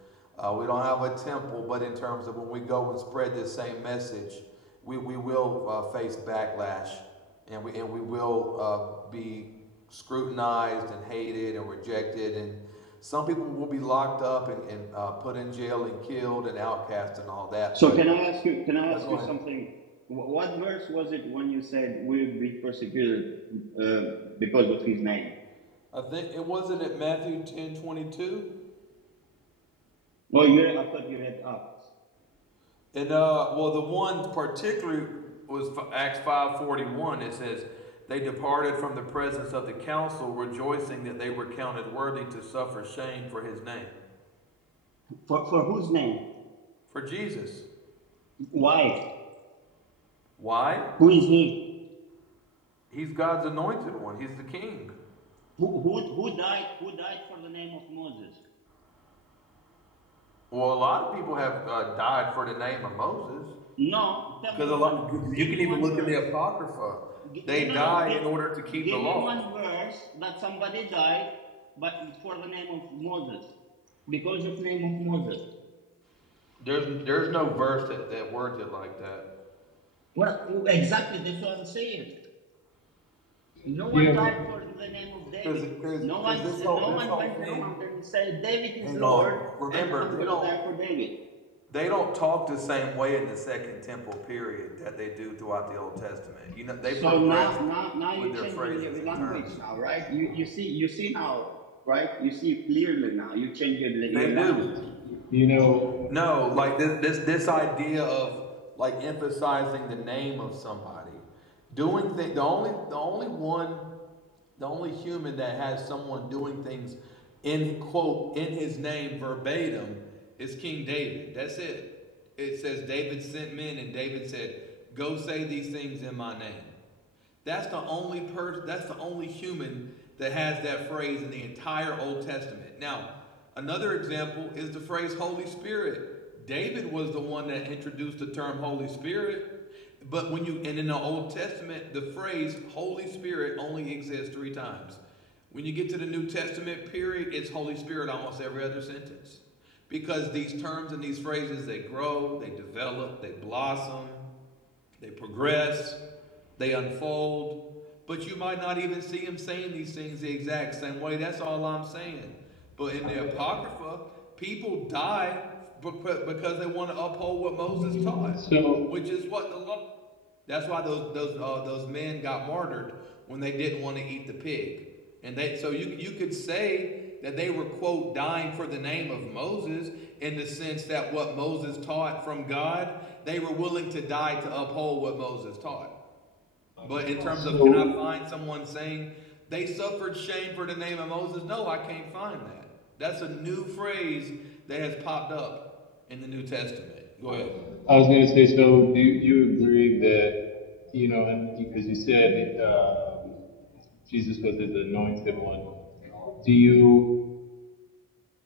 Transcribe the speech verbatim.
Uh, we don't have a temple, but in terms of when we go and spread this same message, we, we will uh, face backlash, and we, and we will uh, be scrutinized and hated and rejected, and some people will be locked up and, and uh, put in jail and killed and outcast and all that. So but, can I ask you, can I ask you something? What verse was it when you said we'll be persecuted uh, because of his name? I think it wasn't at Matthew ten twenty-two. Oh, you read, I thought you read Acts. And uh, well, the one particularly was Acts five forty-one. It says, "They departed from the presence of the council, rejoicing that they were counted worthy to suffer shame for his name." For for whose name? For Jesus. Why? Why? Who is he? He's God's anointed one. He's the king. Who who who died? Who died for the name of Moses? Well, a lot of people have uh, died for the name of Moses. No, because a lot. You can even look in the Apocrypha. They died in order to keep the law. Give me one verse that somebody died, but for the name of Moses, because of the name of Moses. There's there's no verse that that words it like that. Well, exactly, that's what I'm saying. No one yeah. died for the name of David. Cause, cause, no one, cause no one went around and said David is Lord. Remember, they don't, die for David. They don't talk the same way in the Second Temple period that they do throughout the Old Testament. You know, they so now, now, now you change your language now, right? You you see you see now, right? You see clearly now. You change your, your they language. Do. You know, no, like this this this idea of like emphasizing the name of somebody, doing things. The only, the only one, the only human that has someone doing things in quote in his name verbatim is King David. That's it. It says David sent men, and David said, "Go say these things in my name." That's the only person. That's the only human that has that phrase in the entire Old Testament. Now, another example is the phrase Holy Spirit. David was the one that introduced the term Holy Spirit, but when you and in the Old Testament, the phrase Holy Spirit only exists three times. When you get to the New Testament period, it's Holy Spirit almost every other sentence, because these terms and these phrases, they grow, they develop, they blossom, they progress, they unfold, but you might not even see him saying these things the exact same way. That's all I'm saying. But in the Apocrypha, people die because they want to uphold what Moses taught, so, which is what the law. That's why those those uh, those men got martyred when they didn't want to eat the pig, and they so you you could say that they were quote dying for the name of Moses in the sense that what Moses taught from God, they were willing to die to uphold what Moses taught. But in terms of can I find someone saying they suffered shame for the name of Moses? No, I can't find that. That's a new phrase that has popped up in the New Testament. Go ahead. I was going to say, so do you agree that, you know, because you said uh, Jesus was his anointed one, do you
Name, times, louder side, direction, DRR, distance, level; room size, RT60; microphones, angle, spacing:
voice 1, 0.3-4.4 4.8-7.0 7.5-9.4 9.9-18.0 18.9-19.3 25.9-28.5 32.9-43.9 46.9-47.6 50.4-50.9 52.9-54.9 60.5-63.5 64.6-67.0 67.4-69.3 76.6-79.2 85.4-87.7 88.8-89.3 89.6-90.5 91.7-97.5 98.2-99.5 104.1-104.7 106.1-108.4 108.8-111.2 111.7-113.8 114.6-120.0 120.4-121.8 122.4-124.5 124.9-126.7 127.5-129.8 130.2-133.1 133.6-136.0 136.3-139.4 139.7-145.0 145.5-149.4 149.9-154.2 155.0-155.9 156.6-157.5 158.1-162.3 162.8-164.0 164.4-165.4 165.8-168.4 168.9-169.8 170.5-172.9 173.3-174.8 175.2-176.9 177.2-185.9 186.8-192.6 193.0-195.5 196.1-197.6, right 1 dB, ahead, -1 dB, 3.6 m, -31 dB
voice 2, 17.7-19.7 20.1-23.2 23.5-25.3 30.3-31.6 45.3-46.2 48.4-49.0 51.0-51.5 55.6-58.3 63.8-64.9 65.4-66.1 67.3-68.2 68.8-71.3 71.8-73.4 74.1-75.4 80.2-82.1 83.7-85.6 86.0-89.4 89.7-91.1 96.9-101.5 101.9-104.6, right 5 dB, 45° right, 4 dB, 1.0 m, -27 dB
voice 3, 83.6-84.2 84.8-85.1 100.2-100.3 105.0-106.1 163.0-163.4 167.7-168.8 186.8-186.9 187.2-187.8 197.9-200.3 200.9-203.3 204.1-205.6 206.0-207.0, left 5 dB, 60° left, 6 dB, 1.5 m, -21 dB
14.0 x 6.4 x 10.0 m, 1.4 s
wide cardioid pair, 100°, 34 cm